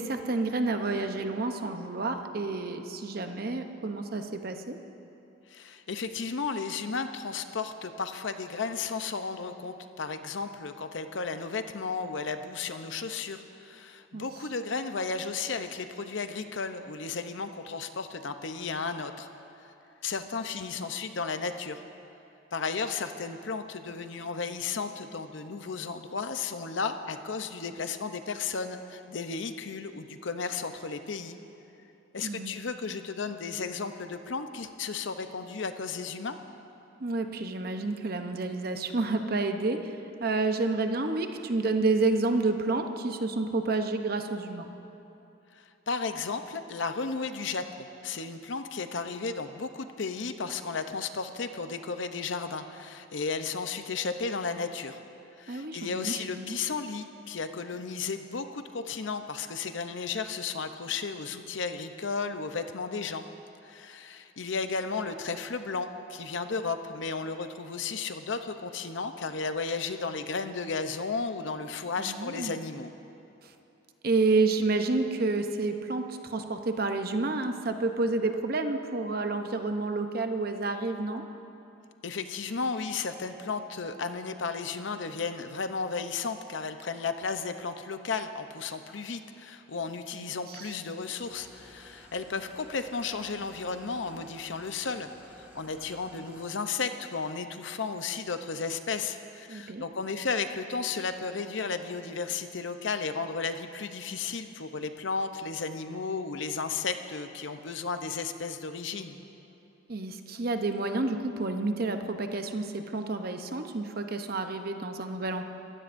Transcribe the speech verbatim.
Certaines graines à voyager loin sans le vouloir et si jamais, comment ça s'est passé? Effectivement, les humains transportent parfois des graines sans s'en rendre compte, par exemple quand elles collent à nos vêtements ou à la boue sur nos chaussures. Beaucoup de graines voyagent aussi avec les produits agricoles ou les aliments qu'on transporte d'un pays à un autre. Certains finissent ensuite dans la nature. Par ailleurs, certaines plantes devenues envahissantes dans de nouveaux endroits sont là à cause du déplacement des personnes, des véhicules ou du commerce entre les pays. Est-ce que tu veux que je te donne des exemples de plantes qui se sont répandues à cause des humains? Ouais, puis j'imagine que la mondialisation n'a pas aidé. Euh, j'aimerais bien, oui, que tu me donnes des exemples de plantes qui se sont propagées grâce aux humains. Par exemple, la renouée du Japon. C'est une plante qui est arrivée dans beaucoup de pays parce qu'on l'a transportée pour décorer des jardins et elle s'est ensuite échappée dans la nature. Ah oui, Il y a j'imagine. aussi le pissenlit qui a colonisé beaucoup de continents parce que ses graines légères se sont accrochées aux outils agricoles ou aux vêtements des gens. Il y a également le trèfle blanc qui vient d'Europe, mais on le retrouve aussi sur d'autres continents car il a voyagé dans les graines de gazon ou dans le fourrage pour les animaux. Et j'imagine que ces plantes transportées par les humains, hein, ça peut poser des problèmes pour euh, l'environnement local où elles arrivent, non? Effectivement, oui, certaines plantes euh, amenées par les humains deviennent vraiment envahissantes car elles prennent la place des plantes locales en poussant plus vite ou en utilisant plus de ressources. Elles peuvent complètement changer l'environnement en modifiant le sol, en attirant de nouveaux insectes ou en étouffant aussi d'autres espèces. Ok. Donc en effet, avec le temps, cela peut réduire la biodiversité locale et rendre la vie plus difficile pour les plantes, les animaux ou les insectes qui ont besoin des espèces d'origine. Et est-ce qu'il y a des moyens du coup pour limiter la propagation de ces plantes envahissantes une fois qu'elles sont arrivées dans un nouvel endroit?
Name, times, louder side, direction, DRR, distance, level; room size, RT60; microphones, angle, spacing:
voice 1, 0.0-4.8 14.1-14.2 32.2-32.5 37.0-39.9 40.2-44.7 55.5-56.6 72.0-72.5 73.4-73.5 74.0-81.2 90.1-90.7 99.5-99.8 109.9-115.4, right 3 dB, 50° right, 6 dB, 0.8 m, -29 dB
voice 2, 5.5-19.3 20.0-21.8 22.5-31.4 32.1-36.4 45.5-55.0 55.4-63.2 63.6-72.9 82.0-109.2, left 4 dB, 70° left, 8 dB, 0.7 m, -34 dB
Engine starting / Idling, 91.2-96.5, equal, 10° right, 1.3 m, -54 dB
24.0 x 15.5 x 2.6 m, 2.9 s
head